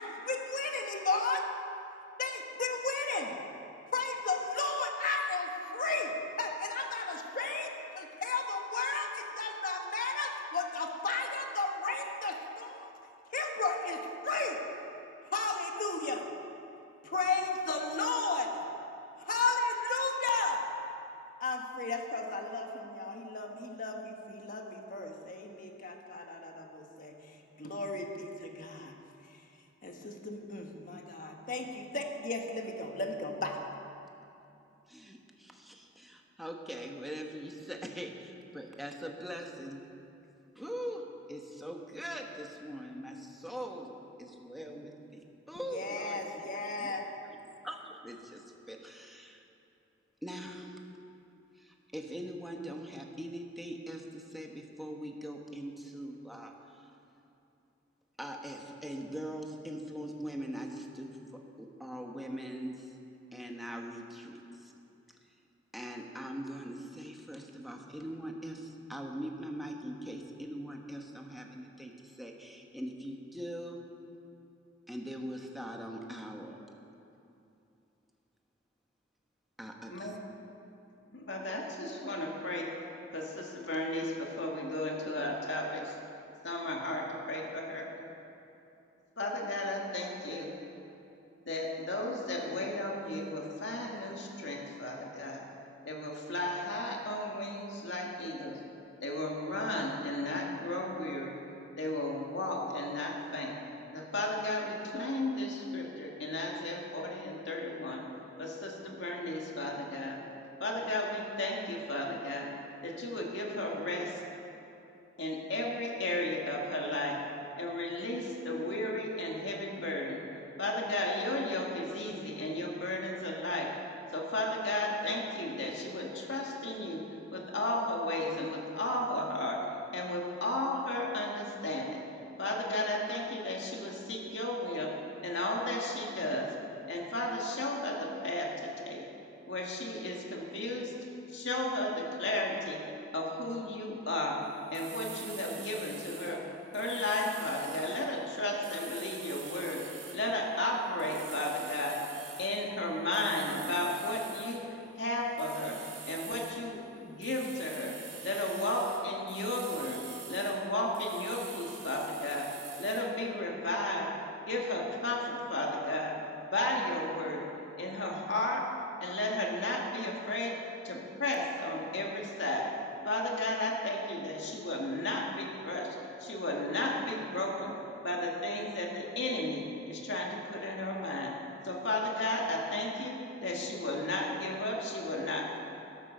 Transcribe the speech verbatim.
We're winning, Yvonne. They, they're winning. Praise the Lord, I am free. And I'm not ashamed to tell the world it does not matter what the fire, the rain, the storm. Kimber is free. Hallelujah. Praise the Lord. Hallelujah. I'm free. That's because I love him, y'all. He loved me. He loved me. He loved me first. Amen. Glory be to God. And Sister, mm, my God. Thank you. Thank Yes, let me go. Let me go. Bye. Okay, whatever you say. But that's a blessing. Ooh, it's so good this morning. My soul is well with me. Ooh, yes, yes. Oh, it's just good. Now, if anyone don't have anything else to say before we go into uh, uh, and girls influence women, I just do for our women's and our retreats. And I'm going to say first of all, if anyone else, I will mute my mic in case anyone else don't have anything to say. And if you do, and then we'll start on our. Uh, But I just want to pray for Sister Bernice before we go into our topics. It's on my heart to pray for her. Father God, I thank you that those that wait on you will find new strength, Father God. They will fly high on wings like eagles. They will run and not grow weary. They will walk and not faint. Now, Father God, we claim this scripture in Isaiah forty and thirty-one for Sister Bernice, Father God. Father God, we thank you, Father God, that you will give her rest in every area of her life and release the weary and heavy burden. Father God, your yoke is easy and your burdens are light. So, Father God, thank you that she would trust in you with all her ways and with all her heart and with all her understanding. Father God, I thank you that she will seek your will in all that she does. And Father, show her the path to take. Where she is confused, show her the clarity of who you are and what you have given to her, her life, Father God. Let her trust and believe your word. Let her operate, Father God, in her mind about what you have for her and what you give to her. Let her walk in your word. Let her walk in your peace, Father God. Let her be revived. Give her comfort, Father God, by your word in her heart, and let her not be afraid to press on every side. Father God, I thank you that she will not be crushed. She will not be broken by the things that the enemy is trying to put in her mind. So, Father God, I thank you that she will not give up. She will not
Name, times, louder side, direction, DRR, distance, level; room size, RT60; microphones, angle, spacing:
voice 1, 0.0-1.5 2.2-3.3 3.9-6.1 6.4-12.9 13.3-14.6 15.3-16.2 17.0-18.6 19.2-20.6 21.4-28.9 29.3-29.4 29.8-33.6 44.7-44.8 45.7-47.0, left 3 dB, 45° left, 3 dB, 1.4 m, -34 dB
voice 2, 34.9-39.8 40.5-43.9 44.2-46.5 46.8-46.9 47.6-49.4 50.2-50.8 51.6-56.8 58.2-62.9 63.3-64.7 65.7-73.8 74.9-76.6 79.6-80.2, equal, ahead, 1 dB, 1.2 m, -42 dB
voice 3, 81.1-82.7 83.1-85.9 86.4-87.9 89.2-90.5 91.5-95.4 95.9-98.6 99.0-101.4 101.7-103.6 103.9-108.0 108.4-110.2 110.6-112.5 112.8-114.2 115.2-117.2 117.6-120.2 120.6-123.7 124.1-127.0 127.3-129.6 129.9-132.0 132.4-134.9 135.2-136.5 136.9-139.0 139.5-141.0 141.3-142.8 143.1-144.4 144.7-146.4 146.7-149.8 150.1-152.0 152.4-154.6 155.0-155.8 156.1-157.9 158.2-160.0 160.3-162.5 162.8-164.1 164.4-166.1 166.5-167.5 167.8-168.6 169.0-170.5 170.8-172.7 173.0-177.7 178.0-181.3 181.6-183.2 183.4-185.6, left 1 dB, 75° left, 0 dB, 2.1 m, -34 dB
sound 1, 144.7-146.4 146.7-148.1 148.6-150.2 151.0-152.6 153.1-154.7 155.4-156.6 157.2-160.6 160.9-163.1, right 6 dB, 70° right, 2.5 m, -46 dB
13.0 x 11.0 x 6.6 m, 2.7 s
head